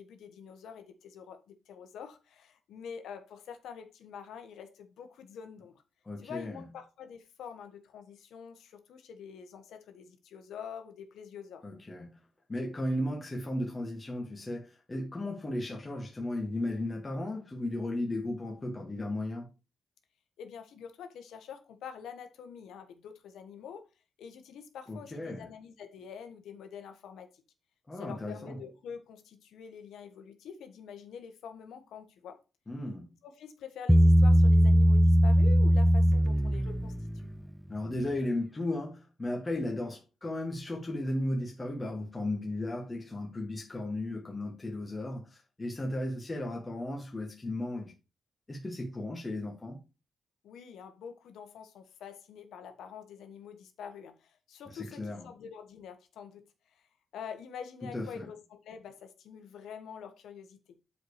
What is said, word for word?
début des dinosaures et des ptésauro des ptérosaures, mais heu, pour certains reptiles marins, il reste beaucoup de zones d'ombre. Tu vois, il OK, manque parfois des formes, hein, de transition, surtout chez les ancêtres des ichthyosaures ou des plésiosaures. OK. Mais quand il manque ces formes de transition, tu sais, et comment font les chercheurs justement? Ils imaginent l'apparence ou ils relient des groupes entre eux par divers moyens? Eh bien, figure-toi que les chercheurs comparent l'anatomie, hein, avec d'autres animaux et ils utilisent parfois OK. aussi des analyses A D N ou des modèles informatiques. Ça Ah, leur permet de intéressant. reconstituer les liens évolutifs et d'imaginer les formes manquantes, tu vois. Mmh. Ton fils préfère les histoires sur les animaux disparus ou la façon dont on les reconstitue? Alors déjà, il aime tout, hein, mais après, il adore s quand même surtout les animaux disparus, bah, aux formes bizarres, tu sais, qui sont un peu biscornus, heu, comme l'antélosaure, et il s'intéresse aussi à leur apparence ou à ce qu'ils mangent. Est-ce que c'est courant chez les enfants? Oui, hein, beaucoup d'enfants sont fascinés par l'apparence des animaux disparus, hein, surtout C'est ceux qui clair, sortent de l'ordinaire, tu t'en doutes. Euh, imaginer tout à à quoi ils fait. ressemblaient, bah, ça stimule vraiment leur curiosité.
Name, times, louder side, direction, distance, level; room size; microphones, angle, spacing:
voice 1, 0.0-5.7 6.2-11.7 20.4-23.9 24.2-27.3 27.9-32.4 33.2-37.3 50.4-56.9 57.1-60.6, left 7 dB, 85° left, 1.4 m, -46 dB
voice 2, 6.1-6.6 11.6-12.2 12.5-19.5 24.9-25.5 27.9-28.6 32.7-33.1 37.7-47.9 48.5-49.8 54.7-55.3 57.9-58.3, left 1 dB, 25° left, 2.0 m, -35 dB
Bass guitar, 33.9-37.3, equal, ahead, 0.4 m, -21 dB
7.9 x 4.7 x 5.0 m
cardioid pair, 80°, 0 cm